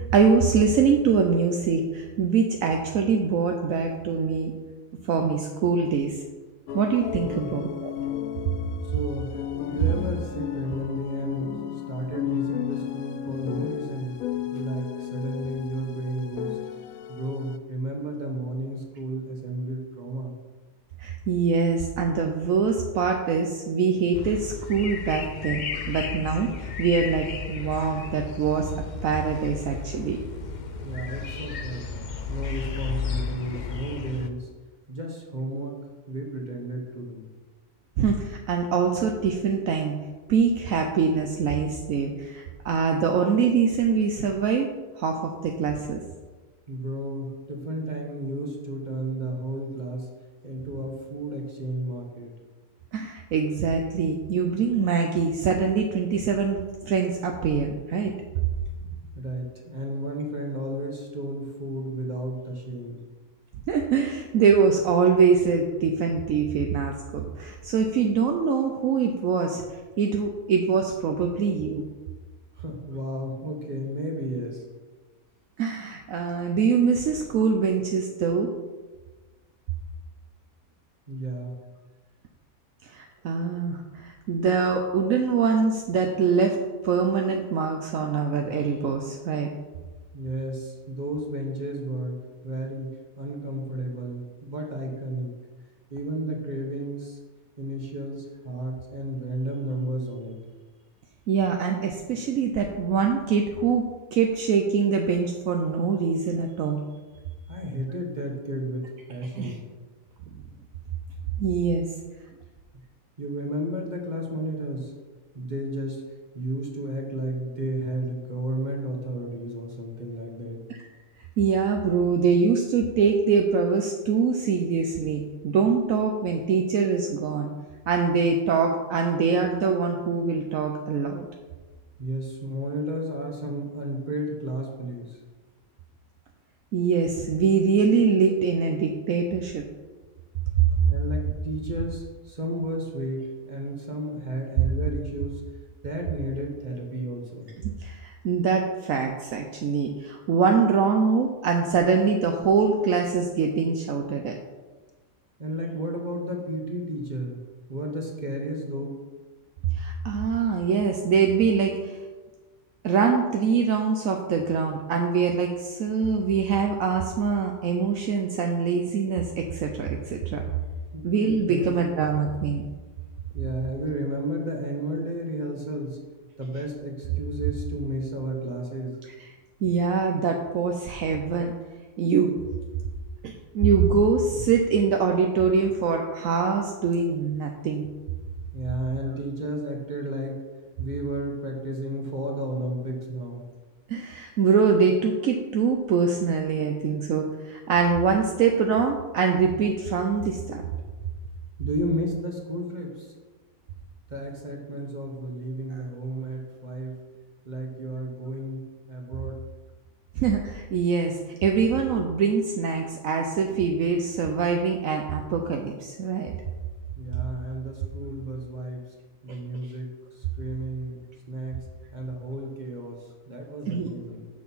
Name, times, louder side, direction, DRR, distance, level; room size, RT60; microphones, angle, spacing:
voice 1, 0.1-4.5 5.0-6.2 6.7-7.9 21.0-28.7 29.0-30.2 38.0-39.9 40.3-44.7 45.0-46.0 52.9-58.1 63.7-69.6 70.0-71.8 75.6-78.5 82.8-89.5 101.3-103.8 104.1-106.8 109.4-109.5 111.4-111.9 121.4-127.5 127.9-131.2 136.7-139.6 147.6-154.3 159.7-162.0 162.8-170.4 171.0-172.6 179.6-181.5 182.0-182.3 183.2-187.9 193.9-200.6 210.2-211.1 211.4-216.3 223.7-223.9, right 5 dB, 70° right, 3 dB, 1.1 m, -24 dB
sound 1, 6.7-17.6, left 11 dB, 80° left, 1.0 m, -34 dB
voice 2, 7.2-7.6 8.9-9.4 9.7-14.2 14.5-16.6 17.1-20.3 30.8-31.8 32.3-34.5 34.9-35.8 36.1-37.3 46.7-50.1 50.4-52.3 59.1-63.0 72.6-74.6 81.1-81.6 90.1-95.3 95.9-97.2 97.6-100.4 107.5-109.6 113.2-114.9 115.3-116.0 116.3-120.6 132.0-135.2 140.9-145.4 145.8-147.5 155.4-157.4 157.7-159.0 170.9-171.0 171.5-171.7 173.3-176.0 176.4-178.9 188.5-190.4 190.8-193.5 201.6-203.1 204.1-207.0 207.4-209.4 217.0-218.9 219.2-221.6 221.9-224.3, right 1 dB, 35° right, 0 dB, 1.2 m, -32 dB
sound 2, 24.1-34.3, left 6 dB, 60° left, 0.4 m, -34 dB
sound 3, 27.3-34.2, right 4 dB, 55° right, 0.5 m, -43 dB
6.7 x 6.1 x 5.5 m, 1.3 s
omnidirectional pair, 1.5 m